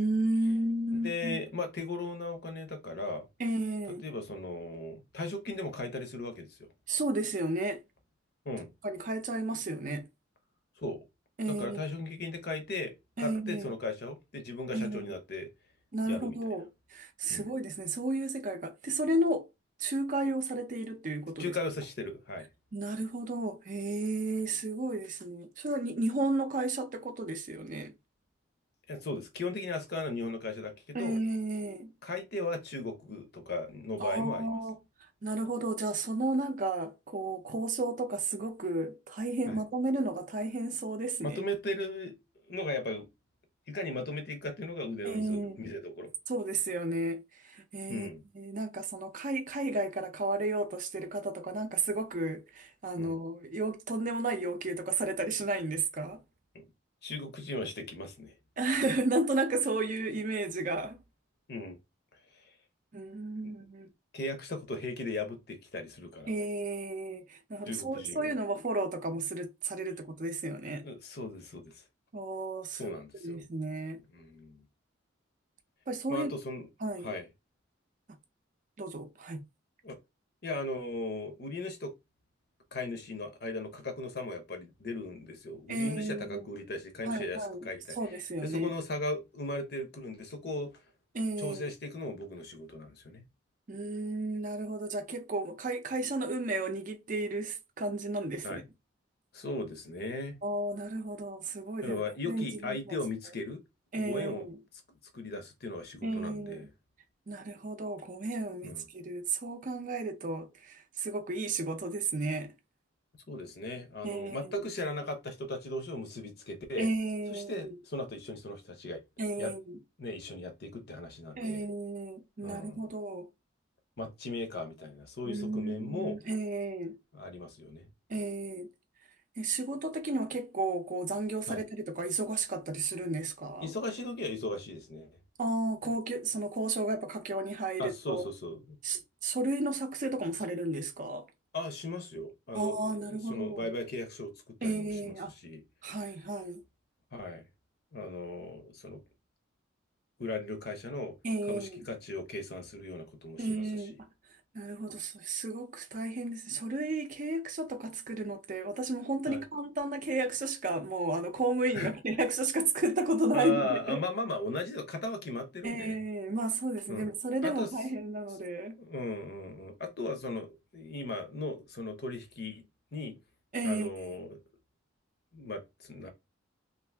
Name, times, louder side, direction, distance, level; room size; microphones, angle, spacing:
voice 1, 0.0-1.4 3.4-4.0 6.9-7.8 8.8-10.0 11.4-11.8 13.2-13.7 14.7-15.1 15.9-16.6 16.9-19.5 19.8-21.6 22.7-27.9 30.9-31.9 34.0-34.8 35.2-41.4 45.0-45.6 46.3-48.1 48.4-56.2 58.6-61.0 62.9-63.9 66.3-70.8 72.1-74.0 75.9-76.3 76.8-77.1 78.8-79.4 85.7-86.4 87.0-87.6 88.0-88.7 91.1-91.7 93.7-98.6 100.4-103.0 103.9-104.5 106.0-106.7 107.3-112.5 114.0-114.5 116.8-117.8 119.2-119.8 121.4-123.3 125.3-127.0 128.1-128.7 129.4-133.7 135.4-138.2 138.8-141.2 142.5-143.7 144.6-145.3 145.8-146.6 151.2-151.8 153.4-154.0 154.5-164.0 165.6-168.8 173.5-173.9, right 2 dB, 40° right, 0.5 m, -33 dB
voice 2, 0.9-3.3 4.0-6.7 8.4-8.7 10.8-11.0 11.5-12.9 13.2-15.5 16.0-16.4 17.3-17.5 21.4-22.5 28.9-31.2 32.0-34.5 39.5-39.6 41.2-42.1 42.5-43.1 43.7-46.1 47.9-48.2 53.0-53.2 56.5-56.7 57.0-58.3 61.5-61.8 62.3-62.5 63.4-63.5 64.1-66.3 67.7-68.3 70.8-71.8 72.8-73.5 74.1-74.7 76.1-76.7 77.0-77.3 79.8-80.0 80.4-81.9 82.7-90.7 91.4-93.2 98.4-98.6 99.3-100.4 101.8-103.6 103.9-104.5 105.1-106.7 108.6-108.8 113.3-116.9 117.3-119.0 119.4-119.5 120.0-121.6 122.4-122.9 124.0-126.2 127.1-127.9 131.5-131.6 133.6-135.1 137.8-138.8 141.5-145.6 147.1-147.4 147.9-149.0 150.2-151.2 151.5-153.6 159.3-159.4 161.7-161.9 163.3-166.0 166.9-167.1 167.4-167.7 168.8-172.6 172.9-173.2 173.6-174.4 175.3-176.1, left 2 dB, 55° left, 0.7 m, -37 dB
2.6 x 2.6 x 3.3 m
head